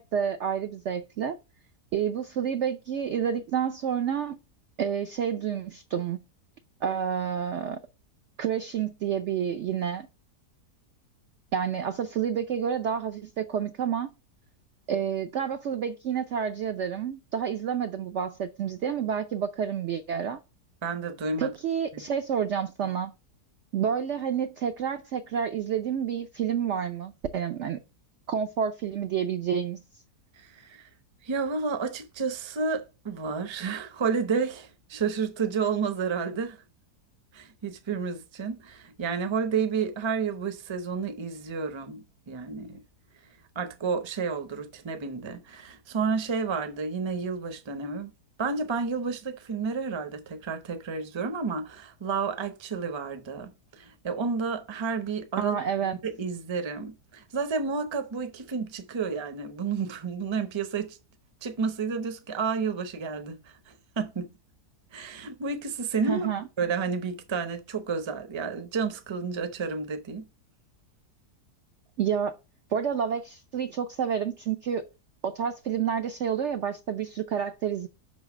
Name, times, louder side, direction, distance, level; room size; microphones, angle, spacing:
voice 1, 0.0-1.4 1.9-4.4 4.8-6.2 6.8-7.8 8.4-10.1 11.5-14.1 14.9-20.4 21.4-23.1 23.7-27.8 28.3-29.8 55.4-56.0 66.1-66.4 72.0-72.3 72.7-74.8 75.2-77.9, right 8 dB, 70° right, 0.7 m, -29 dB
voice 2, 20.8-21.5 21.9-22.0 30.4-30.9 31.2-36.6 37.3-42.8 43.6-48.1 48.4-53.5 53.8-55.6 56.0-61.0 61.4-64.3 64.9-66.3 66.6-70.2, right 5 dB, 30° right, 0.5 m, -31 dB
5.7 x 3.9 x 6.0 m
omnidirectional pair, 1.7 m